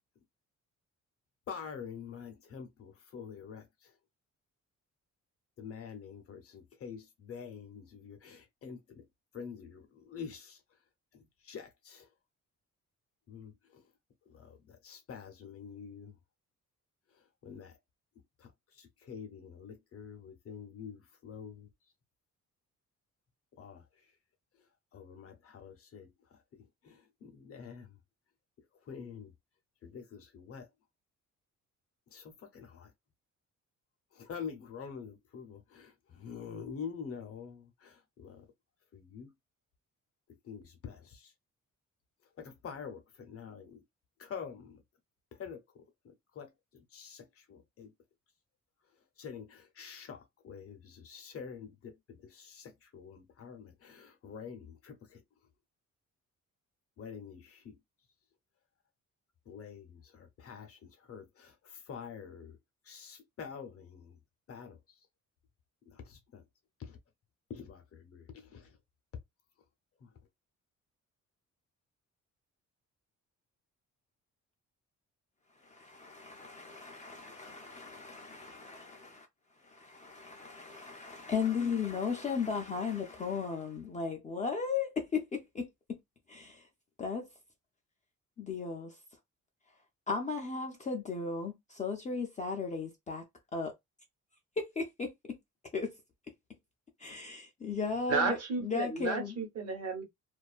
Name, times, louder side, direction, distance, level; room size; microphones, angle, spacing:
voice 1, 1.5-4.0 5.6-9.1 9.3-10.8 11.1-12.1 13.3-13.9 14.3-16.2 17.1-17.8 18.4-21.7 23.6-24.1 24.5-28.0 28.8-29.3 29.8-30.7 32.1-32.9 34.1-38.5 38.9-39.3 40.4-41.3 42.2-43.8 44.2-44.8 45.3-47.9 49.2-55.2 57.0-57.8 59.5-62.6 62.8-64.2 64.5-65.1 65.8-66.4 66.8-67.0 67.5-68.8 70.0-70.1, left 6 dB, 50° left, 0.7 m, -47 dB
voice 2, 75.6-79.3 79.6-86.0 86.3-86.7 87.0-87.3 88.4-89.0 90.1-93.3 93.5-93.7 94.6-95.4 95.7-96.0 97.0-99.3, left 5 dB, 25° left, 0.4 m, -36 dB
voice 3, 98.1-100.0, right 4 dB, 55° right, 1.0 m, -32 dB
2.5 x 2.3 x 2.3 m
cardioid pair, 175°, 30 cm